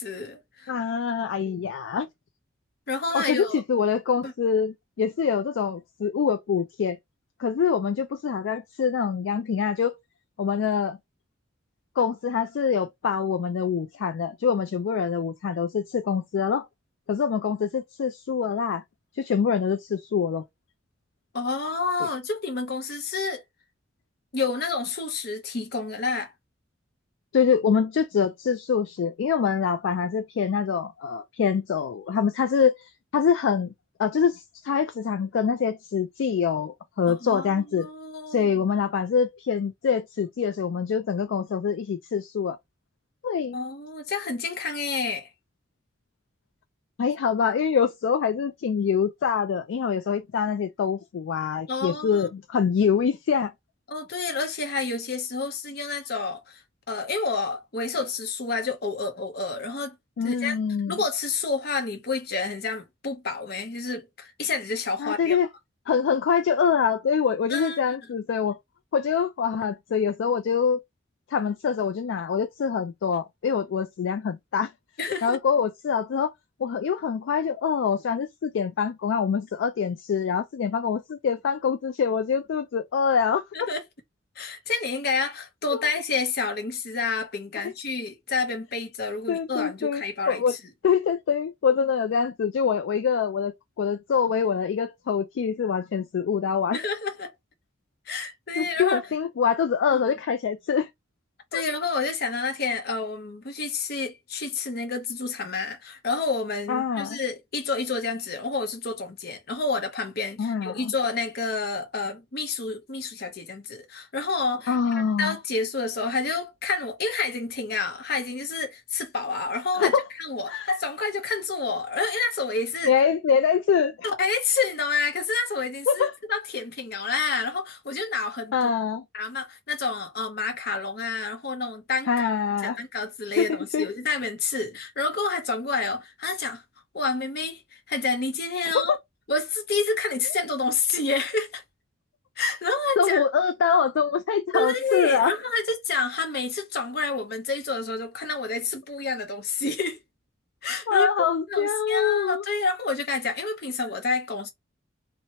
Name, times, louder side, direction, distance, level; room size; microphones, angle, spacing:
voice 1, 0.0-0.7 1.5-1.6 2.9-3.6 4.2-4.3 21.3-23.4 24.3-26.3 37.1-38.5 43.5-45.3 47.0-47.1 51.7-52.3 53.9-56.6 56.9-60.0 60.2-60.6 60.9-65.4 67.5-67.8 75.0-75.4 83.5-83.8 84.4-90.6 96.7-97.3 98.1-99.0 99.9-100.0 101.5-122.9 124.0-128.5 129.1-132.3 132.6-136.6 136.9-139.0 139.3-141.6 142.4-143.2 144.5-150.0 150.6-154.5, left 4 dB, 55° left, 0.8 m, -29 dB
voice 2, 0.7-2.1 3.1-7.0 7.4-9.9 10.4-11.0 12.0-16.7 17.1-18.8 19.1-20.4 27.3-33.7 34.0-37.9 38.3-42.6 43.2-43.6 47.0-53.5 60.2-60.9 65.0-65.5 65.9-68.6 68.9-70.8 71.3-74.7 75.2-76.3 76.6-83.7 85.7-85.9 87.6-87.7 89.3-90.5 90.8-96.8 98.6-100.9 101.5-101.6 106.7-107.2 110.4-110.9 114.7-115.4 119.8-120.0 120.5-120.7 122.8-124.1 125.9-126.1 128.5-129.0 132.1-132.8 133.4-133.9 138.7-138.9 143.0-145.3 150.9-152.4, left 7 dB, 70° left, 0.3 m, -24 dB
2.9 x 2.1 x 2.8 m
head